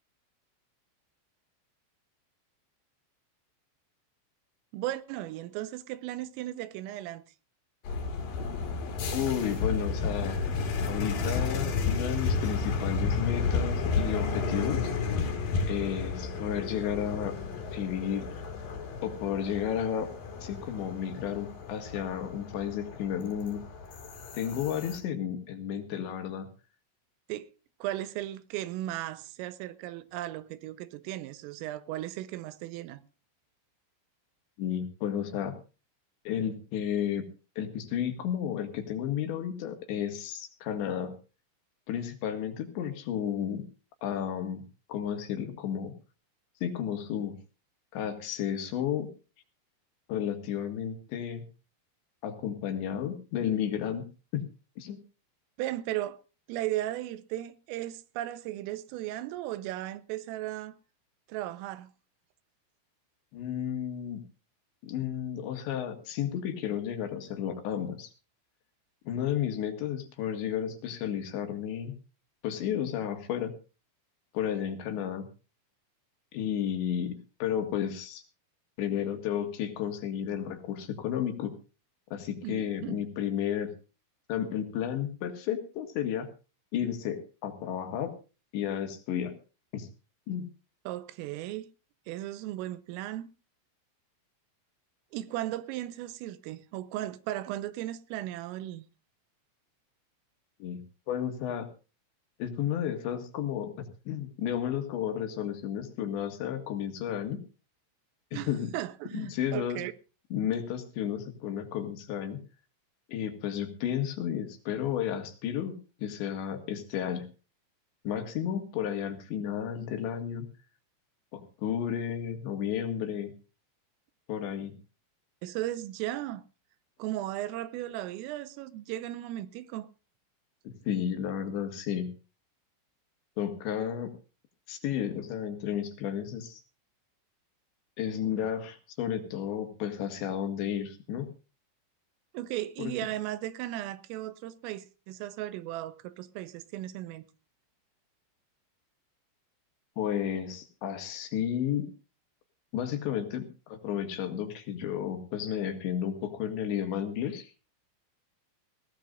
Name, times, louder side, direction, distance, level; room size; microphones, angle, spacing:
voice 1, 4.7-7.2 27.3-27.5 27.8-33.0 55.6-56.2 56.5-60.8 61.3-61.9 82.4-83.1 90.9-91.7 92.1-93.3 95.1-98.9 108.3-109.9 125.4-126.4 127.0-129.9 142.3-147.3, right 14 dB, 85° right, 3.5 m, -36 dB
sound 1, 7.8-25.0, left 4 dB, 50° left, 3.7 m, -32 dB
voice 2, 9.1-10.4 10.9-14.9 15.7-17.3 17.7-18.3 19.0-20.1 20.4-23.6 24.3-26.5 34.6-35.6 36.3-37.2 37.6-41.2 41.9-43.7 44.0-45.9 46.6-47.4 47.9-49.1 50.1-51.4 52.2-54.0 54.3-54.5 54.8-55.0 63.3-64.2 64.8-68.1 69.1-71.9 72.4-73.5 74.3-75.3 76.3-77.1 77.4-78.2 78.8-81.5 82.1-83.7 84.3-86.3 86.7-88.1 88.5-89.4 89.7-89.9 90.3-90.5 100.6-100.8 101.1-101.7 102.4-107.4 108.3-108.7 109.1-109.8 110.3-112.4 113.1-117.3 118.1-120.5 121.3-123.3 124.3-124.7 130.7-132.1 133.4-134.1 134.7-136.6 138.0-141.3 142.8-142.9 150.0-151.9 152.7-157.5, left 9 dB, 65° left, 3.7 m, -32 dB
21.0 x 16.5 x 2.5 m
omnidirectional pair, 5.9 m